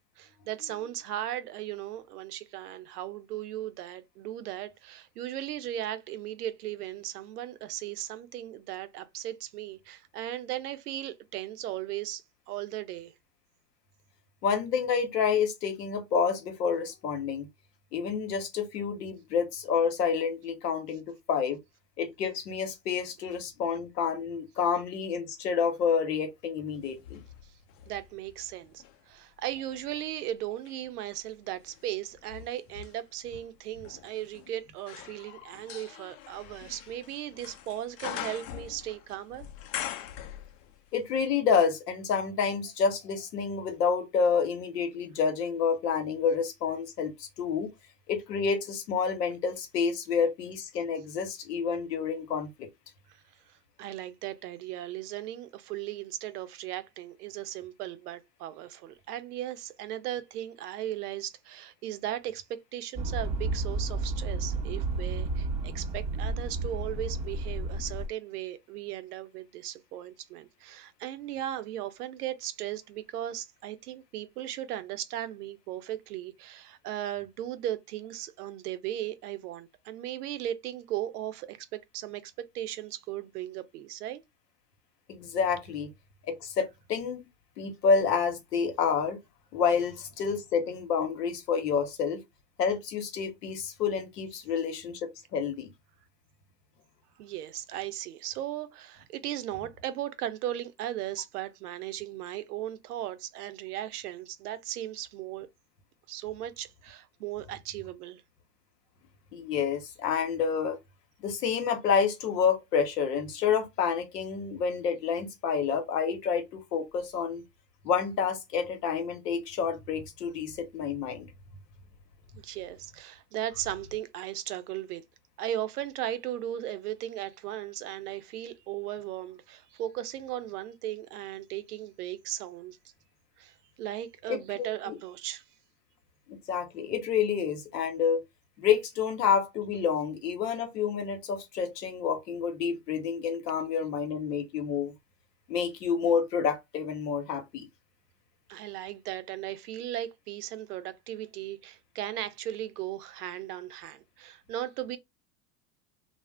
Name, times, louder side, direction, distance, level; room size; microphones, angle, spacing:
voice 1, 0.2-13.1 27.9-39.5 53.1-84.2 97.2-105.5 106.1-108.2 122.3-125.0 125.4-132.8 133.4-135.4 148.5-155.0, right 12 dB, 70° right, 0.6 m, -37 dB
voice 2, 14.4-17.5 17.9-21.6 22.0-27.2 40.9-47.7 48.1-52.7 85.1-85.9 86.3-87.3 87.6-89.2 89.5-92.2 92.6-95.7 109.3-110.8 111.2-117.4 117.8-121.3 134.3-135.0 136.3-138.2 138.6-144.9 145.5-147.7, left 6 dB, 80° left, 0.9 m, -29 dB
sound 1, 26.8-29.0 29.5-40.9 41.2-41.3, left 11 dB, 55° left, 0.6 m, -43 dB
sound 2, 63.0-68.1, right 2 dB, 15° right, 0.6 m, -32 dB
2.5 x 2.0 x 3.4 m
hypercardioid pair, 100°, 47 cm